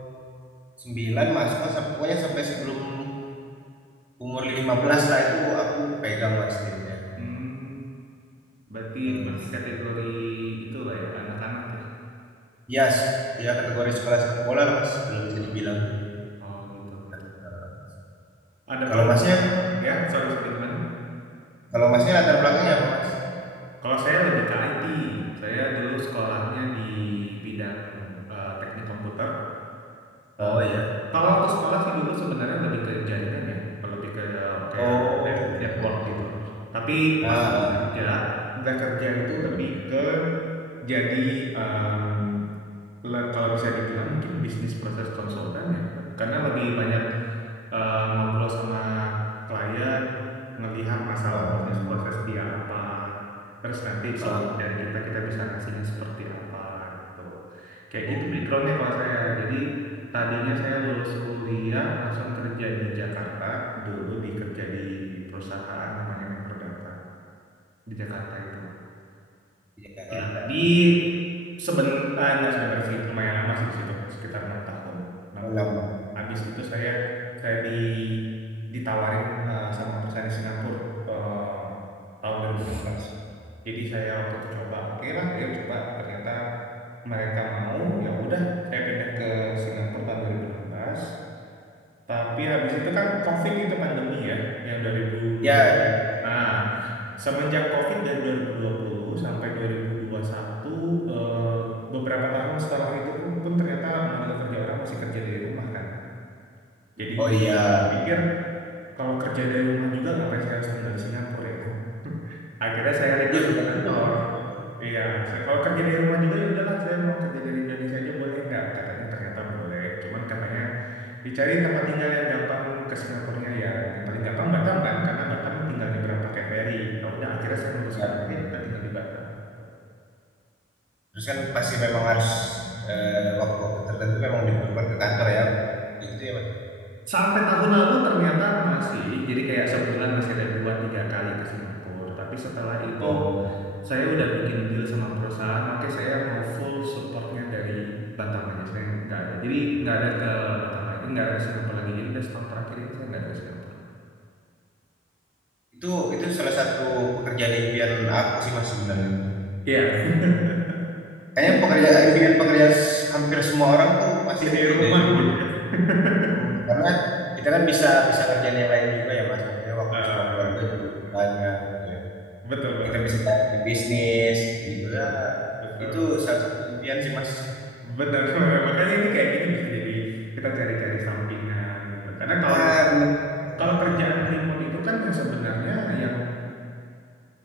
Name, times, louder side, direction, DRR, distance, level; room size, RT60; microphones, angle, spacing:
voice 1, 0.8-3.1 4.2-7.0 9.1-9.4 12.7-13.0 13.4-16.0 17.4-17.7 18.9-19.5 21.7-23.1 30.4-30.9 34.8-36.1 37.2-37.8 39.5-39.6 51.3-52.2 54.2-54.7 58.1-58.4 66.1-66.3 69.8-70.5 75.4-75.9 82.6-82.8 95.4-96.3 107.2-107.9 113.3-114.1 115.3-115.4 128.0-128.5 131.1-135.5 136.0-136.4 143.0-143.4 155.8-159.2 161.4-165.3 166.4-167.0 167.4-172.0 172.9-175.4 175.8-177.6 182.5-183.1 183.5-183.7, equal, 10° right, -5 dB, 1.8 m, -23 dB
voice 2, 7.2-8.0 8.7-11.8 13.5-13.6 15.4-15.6 16.4-17.1 18.7-19.1 19.8-20.8 23.8-29.3 30.4-30.7 31.1-35.0 35.2-36.3 36.7-38.2 38.6-40.3 40.8-42.4 43.0-49.2 49.5-50.2 50.6-53.2 53.6-59.7 60.1-67.0 67.9-68.7 70.1-71.0 71.6-75.1 75.3-75.5 76.2-77.0 77.4-78.2 78.7-80.8 81.1-81.8 82.2-83.1 83.6-86.5 87.0-91.1 92.1-95.6 96.2-105.9 107.0-107.3 107.8-108.3 109.0-111.8 112.0-113.5 113.9-114.3 114.8-129.3 137.1-143.2 143.9-153.6 159.7-160.8 164.4-166.3 169.9-170.8 171.1-171.2 172.4-173.0 175.6-176.1 177.8-180.1 180.4-182.7 183.6-186.3, right 1 dB, 50° right, -2 dB, 2.1 m, -26 dB
14.0 x 8.0 x 6.8 m, 2.3 s
head